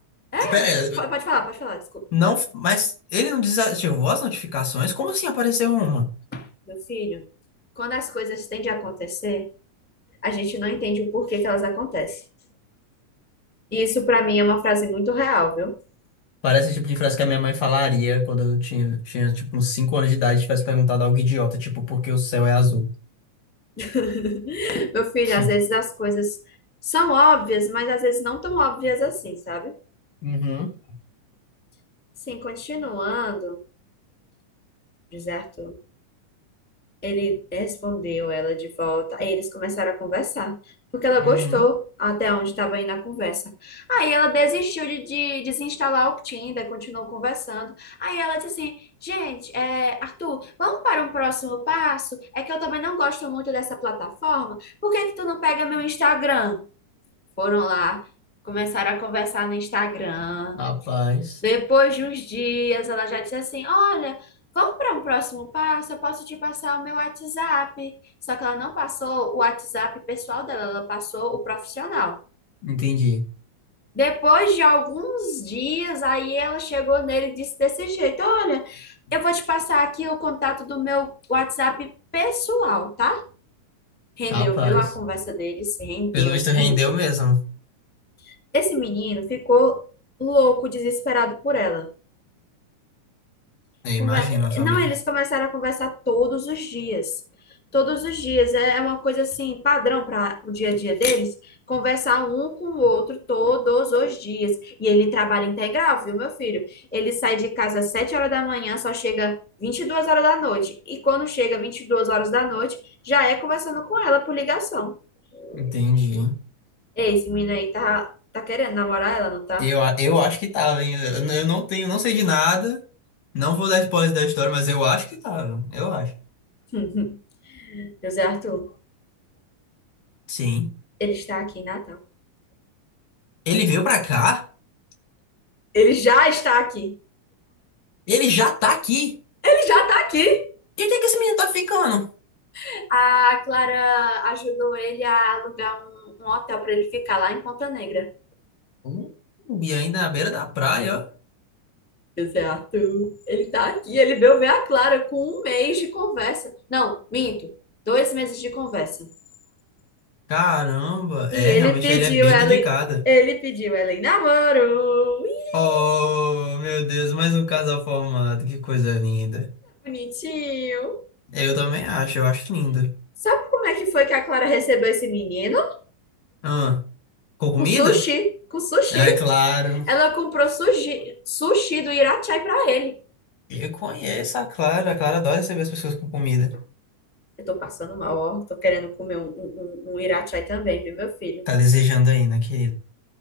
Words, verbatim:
É, É, pode falar, pode falar, desculpa. não, mas ele não desativou as notificações? Como assim apareceu uma? Meu filho, quando as coisas tendem a acontecer, a gente não entende o porquê que elas acontecem. E isso pra mim é uma frase muito real, viu? Parece o tipo de frase que a minha mãe falaria quando eu tinha, tinha tipo, uns cinco anos de idade e tivesse perguntado algo idiota, tipo, por que o céu é azul? Meu filho, às vezes as coisas são óbvias, mas às vezes não tão óbvias assim, sabe? Uhum. Sim, continuando, José Arthur, ele respondeu ela de volta, aí eles começaram a conversar, porque ela Uhum. gostou até onde estava indo a conversa. Aí ela desistiu de, de desinstalar o Tinder, continuou conversando. Aí ela disse assim, gente, é, Arthur, vamos para um próximo passo? É que eu também não gosto muito dessa plataforma, por que que tu não pega meu Instagram? Foram lá, começaram a conversar no Instagram. Rapaz. Depois de uns dias, ela já disse assim: Olha, vamos para um próximo passo? Eu posso te passar o meu WhatsApp. Só que ela não passou o WhatsApp pessoal dela, ela passou o profissional. Entendi. Depois de alguns dias, aí ela chegou nele e disse desse jeito: Olha, eu vou te passar aqui o contato do meu WhatsApp pessoal, tá? Rendeu, viu? A Rapaz. conversa deles Pelo rendeu visto rendeu muito. mesmo. Esse menino ficou louco, desesperado por ela. Eu Conver- imagino, Não, família. eles começaram a conversar todos os dias. Todos os dias. É é uma coisa assim, padrão para o dia a dia deles. Conversar um com o outro todos os dias. E ele trabalha integral, viu, meu filho? Ele sai de casa às sete horas da manhã, só chega vinte e duas horas da noite. E quando chega vinte e duas horas da noite, já é conversando com ela por ligação. Entendi. Ei, esse menino aí tá, tá querendo namorar ela, não tá? Eu, a- eu acho que tava, hein? Eu, eu não tenho, não sei de nada. Não vou dar spoiler da história, mas eu acho que tava. Eu acho. José Arthur, Sim. ele está aqui em Natal. Ele veio pra cá? Ele já está aqui. Ele já tá aqui? Ele já tá aqui. E onde é que esse menino tá ficando? A Clara ajudou ele a alugar um, um hotel para ele ficar lá em Ponta Negra. Hum, e ainda na beira da praia, ó. Exato. Ele tá aqui, ele veio ver a Clara com um mês de conversa. Não, minto. Dois meses de conversa. Caramba, E é, ele realmente ele é pediu bem ela, dedicado. ele pediu ela em namoro. Ih, Oh, meu Deus, mais um casal formado, que coisa linda. bonitinho. Eu também acho, eu acho lindo. Sabe como é que foi que a Clara recebeu esse menino? Ah, com Com comida? sushi. Com É sushi. claro. Ela comprou sushi, sushi do Irachai pra ele. Eu conheço a Clara, a Clara adora receber as pessoas com comida. Eu tô passando mal, ó. Tô querendo comer um, um, um um Irachai também, viu, meu filho? Tá desejando aí, né, querido?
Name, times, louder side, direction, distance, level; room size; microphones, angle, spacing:
voice 1, 0.4-1.0 2.1-6.1 16.4-22.9 25.3-25.5 30.2-30.7 41.2-41.7 60.6-61.4 72.6-73.2 84.3-84.9 86.1-87.4 93.8-94.9 115.5-116.4 119.6-122.8 123.3-126.1 130.3-130.7 133.5-134.5 138.1-139.2 140.8-142.1 148.8-149.1 149.5-151.1 160.3-163.0 165.5-169.5 171.3-172.9 176.4-176.8 177.4-178.0 178.9-179.9 183.5-186.6 191.5-192.7, left 5 dB, 80° left, 3.8 m, -22 dB
voice 2, 1.0-1.8 6.3-7.2 7.8-9.5 10.2-12.2 13.7-15.7 23.8-26.4 26.8-29.7 32.3-33.6 35.1-35.7 37.0-40.6 40.9-56.6 57.4-58.0 58.4-60.6 61.4-64.2 64.5-67.9 68.3-72.2 73.9-83.2 84.2-86.7 88.3-89.8 90.2-91.9 94.0-97.1 97.7-112.8 113.0-114.9 115.3-115.7 117.0-119.7 126.7-127.2 127.5-128.6 131.0-132.0 135.7-136.9 139.4-140.4 142.5-148.0 152.2-156.4 156.7-157.5 157.9-159.1 161.3-162.7 163.0-165.9 169.8-171.0 173.2-175.8 177.6-178.2 178.5-179.2 179.9-182.9 187.5-191.4, left 2 dB, 5° left, 1.1 m, -23 dB
14.0 x 5.8 x 4.7 m
omnidirectional pair, 3.7 m